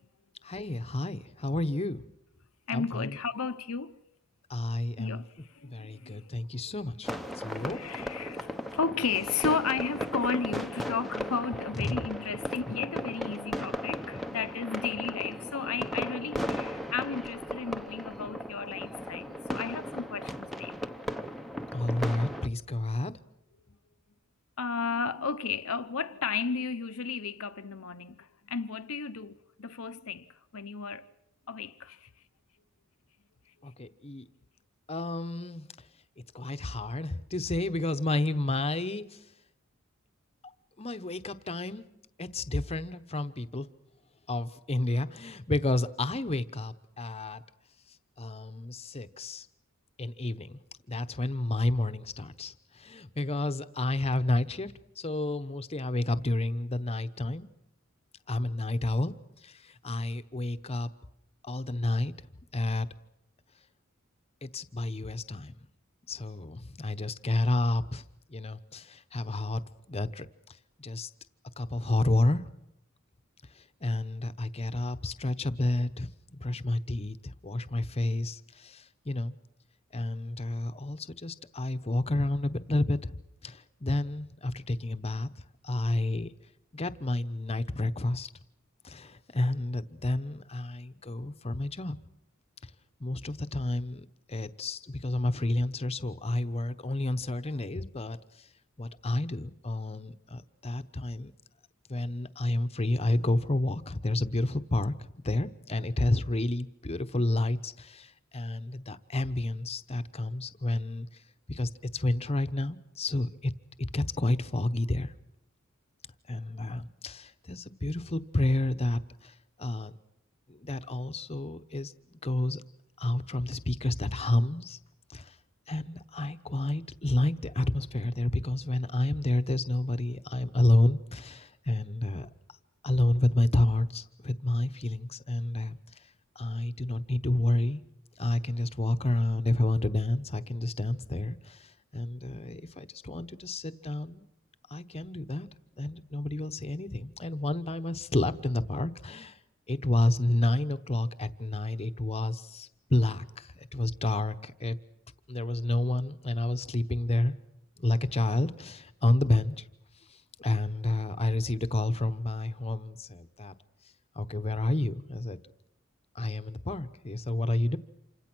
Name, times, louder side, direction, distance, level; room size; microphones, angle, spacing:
voice 1, 0.4-2.0 2.7-3.2 4.5-5.2 5.6-7.1 7.3-7.8 11.8-12.1 21.7-23.2 33.6-34.3 34.9-35.7 36.3-39.3 40.8-43.7 44.3-47.4 48.2-49.5 50.0-50.6 50.9-57.5 58.3-59.1 59.4-60.9 61.4-62.1 62.5-62.9 64.4-65.5 66.1-68.0 68.3-69.6 69.9-70.3 70.8-71.1 71.6-72.5 73.6-79.4 79.9-83.2 83.4-85.3 85.6-86.3 86.7-88.3 88.8-92.0 93.0-98.5 98.8-101.3 101.9-111.1 111.5-113.5 113.8-115.1 116.3-119.9 120.5-122.6 123.0-124.8 125.1-125.4 125.7-132.3 132.8-135.8 136.4-137.8 138.2-144.3 144.7-145.5 145.8-149.4 149.7-154.8 155.3-157.3 157.8-159.6 160.1-163.5 164.1-165.4 166.1-167.8, left 2 dB, 30° left, 1.0 m, -30 dB
voice 2, 2.7-3.9 5.0-5.3 5.6-6.6 7.5-20.8 24.6-30.3 30.5-31.1 31.5-32.1, left 5 dB, 80° left, 0.9 m, -33 dB
sound 1, 7.0-22.5, equal, ahead, 0.8 m, -36 dB
28.0 x 25.5 x 6.2 m
head